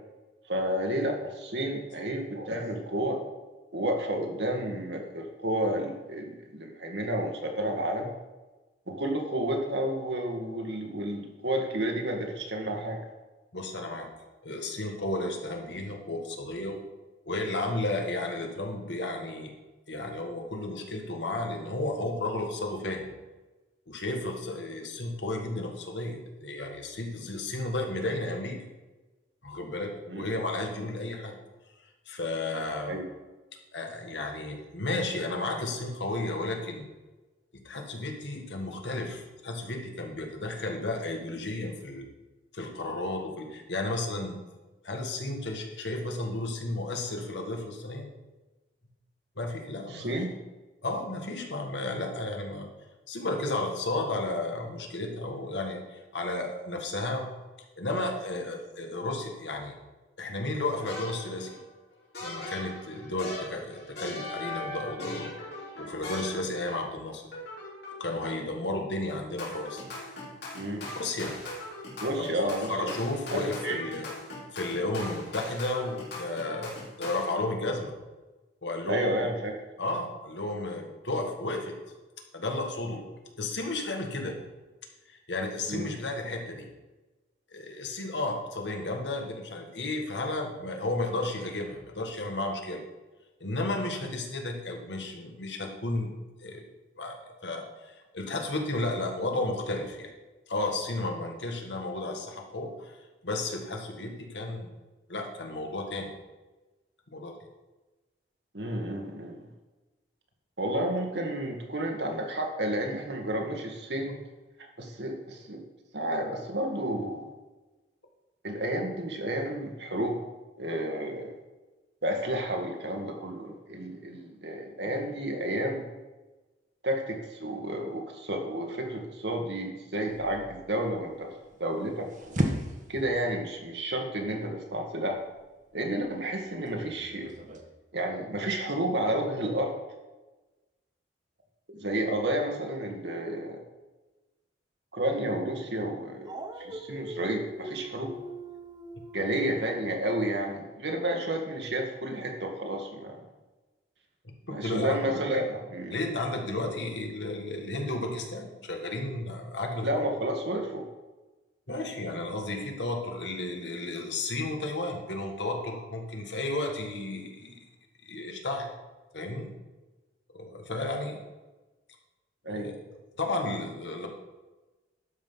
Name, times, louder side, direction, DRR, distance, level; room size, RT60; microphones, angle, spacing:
voice 1, 0.5-3.2 3.7-8.1 8.9-13.0 30.1-30.3 32.9-33.0 49.9-50.3 70.5-70.9 72.0-73.0 73.3-73.8 78.9-79.5 85.7-85.9 108.5-109.5 110.6-114.2 114.6-115.6 115.9-117.2 118.4-120.2 120.6-121.3 122.0-125.9 126.8-131.3 131.6-132.4 132.9-135.2 135.7-137.3 137.9-139.7 141.7-143.6 144.9-148.1 149.1-153.2 154.5-156.0 159.8-160.8 172.4-172.7, right 1 dB, 70° right, 2 dB, 1.8 m, -31 dB
voice 2, 13.5-14.1 14.4-16.8 17.2-19.5 19.9-23.1 23.9-28.6 29.4-31.4 32.1-33.0 33.7-36.9 37.6-42.1 42.5-44.4 44.8-48.1 49.4-50.2 50.8-52.7 53.1-57.3 57.8-59.7 60.2-61.5 62.2-65.3 65.7-67.2 68.0-69.8 71.0-71.4 72.2-74.1 74.5-77.9 78.6-79.1 79.8-81.7 82.3-83.0 83.4-84.4 85.1-86.7 87.5-92.8 93.4-96.1 96.4-96.7 97.0-100.1 100.5-102.9 103.2-104.7 105.1-106.1 107.1-107.3 154.5-155.0 155.9-160.0 161.7-167.6 168.0-168.7 169.1-169.5 170.4-171.2 172.5-172.7 173.2-174.1, left 2 dB, 85° left, 3 dB, 1.7 m, -33 dB
sound 1, 60.8-61.6 62.1-67.0 67.3-68.6 69.4-77.3, left 2 dB, 65° left, 3.7 m, -40 dB
sound 2, 130.1-137.6, right 1 dB, 45° right, 1.3 m, -38 dB
Dog, 146.3-150.0, equal, 25° right, 0.9 m, -41 dB
12.0 x 5.6 x 5.7 m, 1.2 s
head